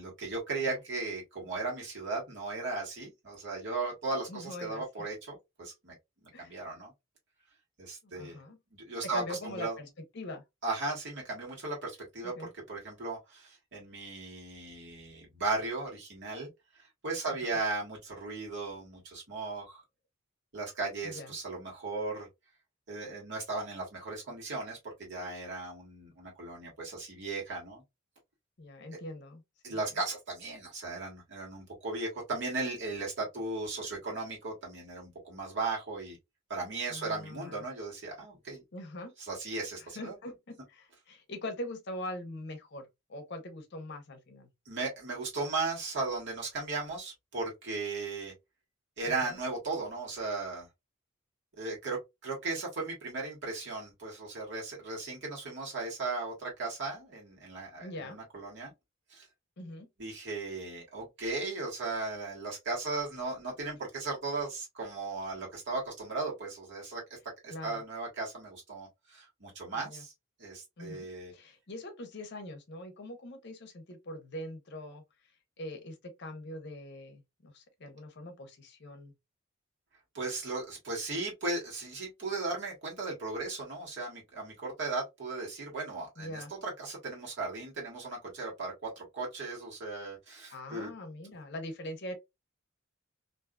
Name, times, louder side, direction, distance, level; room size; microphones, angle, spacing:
voice 1, 0.0-5.9 6.2-6.9 7.8-8.4 8.7-9.8 10.6-16.5 16.8-19.8 20.5-22.3 22.9-27.8 29.6-36.2 36.5-38.6 39.2-40.1 44.6-48.3 49.0-50.7 51.6-58.7 59.1-59.3 60.0-67.0 67.4-70.1 70.4-71.3 80.1-90.9, right 3 dB, 55° right, 1.3 m, -36 dB
voice 2, 4.3-5.1 6.3-6.7 8.1-8.6 9.0-9.9 10.1-10.4 12.2-12.5 17.3-17.5 21.0-21.3 28.6-29.4 29.7-30.0 36.9-37.6 38.7-39.1 39.8-44.5 49.0-49.4 57.8-58.2 59.6-59.9 67.5-67.8 69.7-70.0 70.8-71.1 71.3-75.0 75.6-79.1 86.2-86.5 90.5-92.2, left 1 dB, 55° left, 0.7 m, -43 dB
2.5 x 2.3 x 2.3 m
head